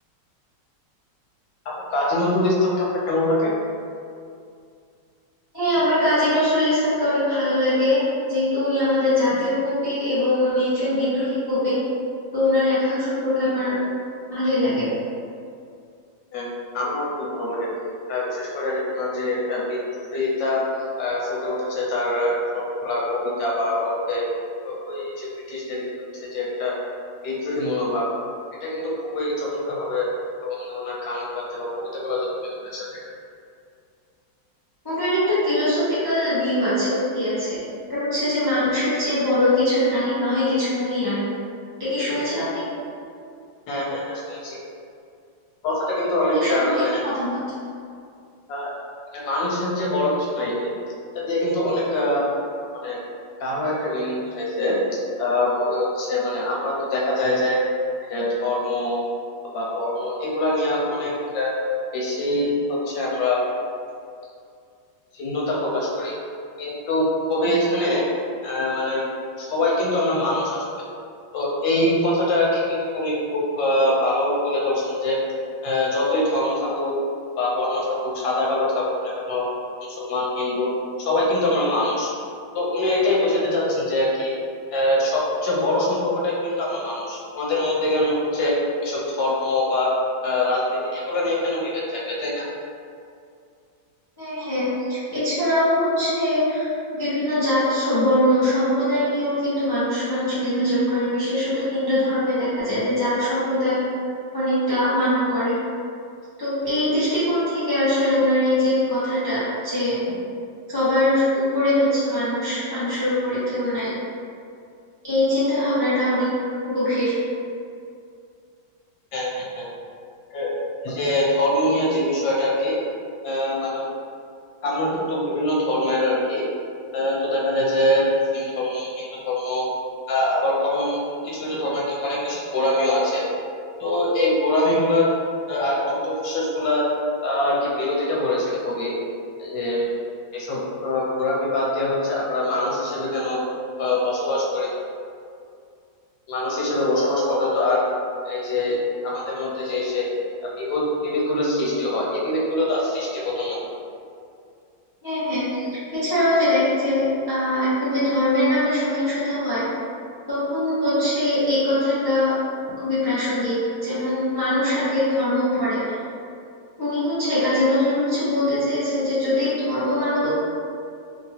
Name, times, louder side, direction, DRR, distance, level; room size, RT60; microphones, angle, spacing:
voice 1, 1.6-3.5 16.3-16.5 16.7-17.7 18.1-20.6 21.0-24.2 24.6-25.8 26.3-26.7 27.2-28.0 28.6-30.1 30.4-32.3 32.6-33.0 43.7-44.6 45.6-47.0 48.5-48.7 49.1-50.7 51.1-52.2 52.8-53.0 53.4-57.6 58.1-59.0 59.5-61.5 61.9-63.4 65.1-66.2 66.6-68.0 68.4-69.0 69.4-70.6 71.3-75.2 75.6-76.9 77.4-79.5 79.8-80.7 81.0-82.1 82.5-84.3 84.7-88.6 88.8-89.9 90.2-92.5 119.1-119.6 120.3-120.5 120.8-122.7 123.2-123.8 124.6-126.4 126.9-128.1 128.3-129.6 130.1-133.2 133.8-135.1 135.5-136.8 137.2-138.9 139.4-139.9 140.3-143.4 143.8-144.7 146.3-147.8 148.2-148.8 149.0-150.1 150.4-153.6, left 1 dB, 85° left, -5 dB, 1.5 m, -24 dB
voice 2, 5.5-11.8 12.3-13.8 14.3-14.9 34.8-37.6 37.9-41.2 41.8-42.6 46.2-46.6 46.9-47.4 94.2-103.8 104.3-105.5 106.4-110.0 110.7-113.9 115.0-116.3 116.6-117.1 155.0-159.6 160.3-162.3 162.8-166.0 166.8-170.3, left 1 dB, 20° left, -14 dB, 0.6 m, -22 dB
3.4 x 2.8 x 2.8 m, 2.4 s
omnidirectional pair, 2.0 m